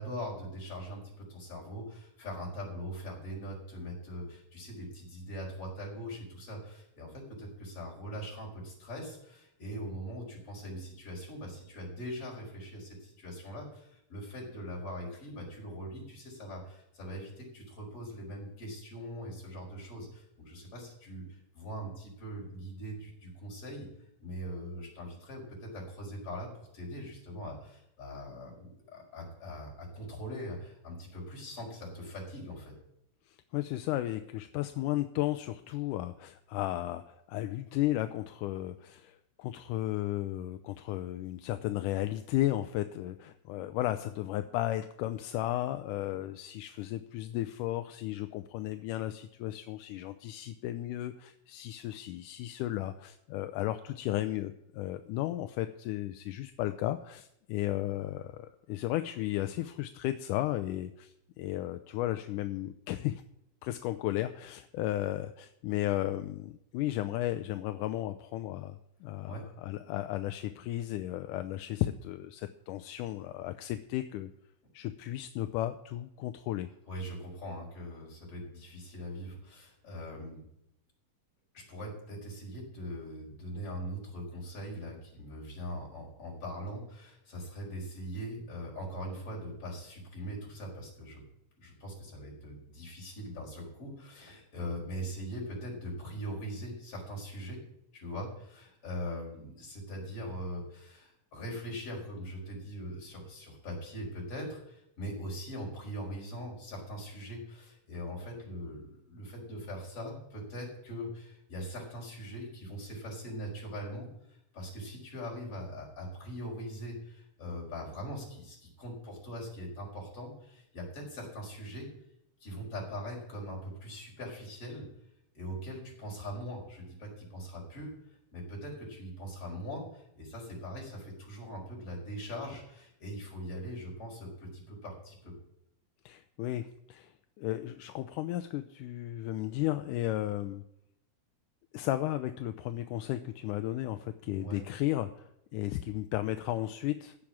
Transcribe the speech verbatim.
D'abord, de décharger un petit peu ton cerveau, faire un tableau, faire des notes, te mettre, heu, tu sais, des petites idées à droite, à gauche et tout ça et en fait, peut-être que ça relâchera un peu le stress et au moment où tu penses à une situation, bah, si tu as déjà réfléchi à cette situation-là, le fait de l'avoir écrit, bah, tu le relis, tu sais, ça va ça va éviter que tu te reposes les mêmes questions et ce genre de choses. Donc je sais pas si tu vois un petit peu l'idée du du conseil, mais heu, je t'inviterais peut-être à creuser par là pour t'aider justement à, bah, à à à contrôler un petit peu plus sans que ça te fatigue, en fait. Ouais, c'est ça et que je passe moins de temps surtout à à à lutter là contre, contre, heu, contre, une certaine réalité en fait, heu, heu, voilà, ça devrait pas être comme ça, heu, si je faisais plus d'efforts, si je comprenais bien la situation, si j'anticipais mieux, si ceci, si cela, heu, alors tout irait mieux. Heu, non, en fait, c'est c'est juste pas le cas et heu et c'est vrai que je suis assez frustré de ça et et heu, tu vois, là, je suis même presque en colère, heu, mais hem, oui, j'aimerais j'aimerais vraiment apprendre à à Ouais. à à à lâcher prise et heu, à lâcher cette, heu, cette tension-là, accepter que je puisse ne pas tout contrôler. Oui, je comprends, hein, que ça doit être difficile à vivre. Hem, je pourrais peut-être essayer de te donner un autre conseil là qui me vient en en parlant. Ça serait d'essayer, heu, encore une fois, de ne pas supprimer tout ça parce que je je pense que ça va être difficile d'un seul coup. Heu, mais essayer peut-être de prioriser certains sujets, tu vois? Hem, c'est-à-dire, heu, réfléchir comme je t'ai dit, heu, sur sur papier peut-être, mais aussi en priorisant certains sujets et en fait le le fait de faire ça, peut-être qu'il y a certains sujets qui vont s'effacer naturellement parce que si tu arrives à à à prioriser, heu, bah, vraiment ce qui ce qui compte pour toi, ce qui est important, il y a peut-être certains sujets qui vont t'apparaître comme un peu plus superficiels et auxquels tu penseras moins. Je ne dis pas que tu y penseras plus, mais peut-être que tu y penseras moins et ça, c'est pareil, ça fait toujours un peu de la décharge et il faut y aller, je pense, petit peu par petit peu. Oui, heu, je je comprends bien ce que tu veux me dire et hem, ça va avec le premier conseil que tu m'as donné en fait, qui est Ouais, d'écrire et ce qui me permettra ensuite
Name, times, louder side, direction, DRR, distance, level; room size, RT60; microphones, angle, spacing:
voice 1, 0.0-23.9 24.2-32.7 69.2-69.4 76.9-80.4 81.5-91.2 91.6-97.6 97.9-121.9 122.4-124.9 125.3-135.3 144.3-144.6, equal, 45° left, -3 dB, 5.6 m, -41 dB
voice 2, 33.3-63.2 63.6-74.3 74.7-76.7 136.1-140.6 141.7-147.2, left 14 dB, 85° left, 8 dB, 2.1 m, -34 dB
15.5 x 6.1 x 8.6 m, 0.78 s
omnidirectional pair, 3.6 m